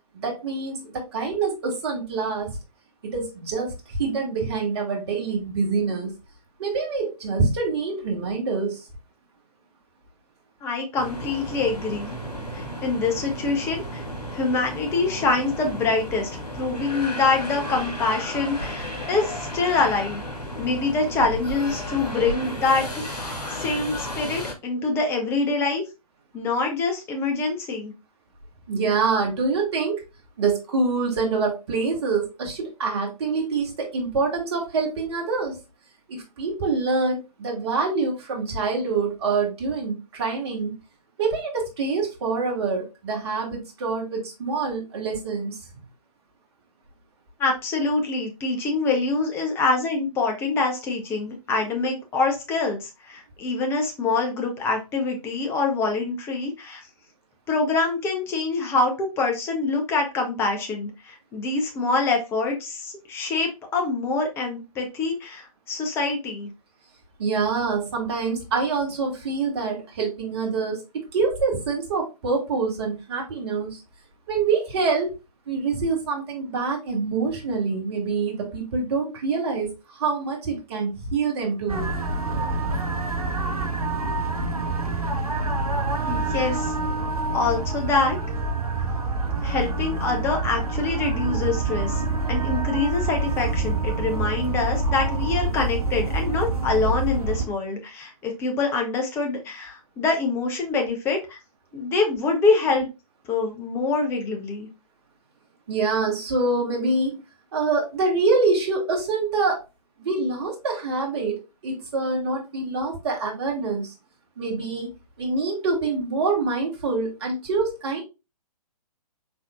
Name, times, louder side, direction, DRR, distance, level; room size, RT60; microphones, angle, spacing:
voice 1, 0.1-2.5 3.0-6.1 6.6-8.9 28.7-30.0 30.4-35.6 36.1-40.8 41.2-45.6 67.2-70.8 71.1-73.8 74.3-75.1 75.5-81.9 105.7-107.2 107.5-109.6 110.0-113.9 114.4-114.9 115.2-118.0, right 4 dB, 40° right, 0 dB, 1.7 m, -25 dB
voice 2, 10.6-12.2 12.5-14.0 14.3-20.2 20.6-22.9 23.5-25.8 26.3-27.9 47.4-56.8 57.5-66.5 86.1-86.7 87.3-88.2 89.4-92.0 92.3-101.4 101.7-102.9 103.3-104.7, left 3 dB, 10° left, 3 dB, 0.7 m, -25 dB
sound 1, 11.0-24.5, equal, 85° left, 1.7 m, -33 dB
sound 2, 81.7-97.5, right 3 dB, 70° right, 1.0 m, -26 dB
4.4 x 4.0 x 2.3 m, 0.27 s
figure-of-eight pair, 125°, 20 cm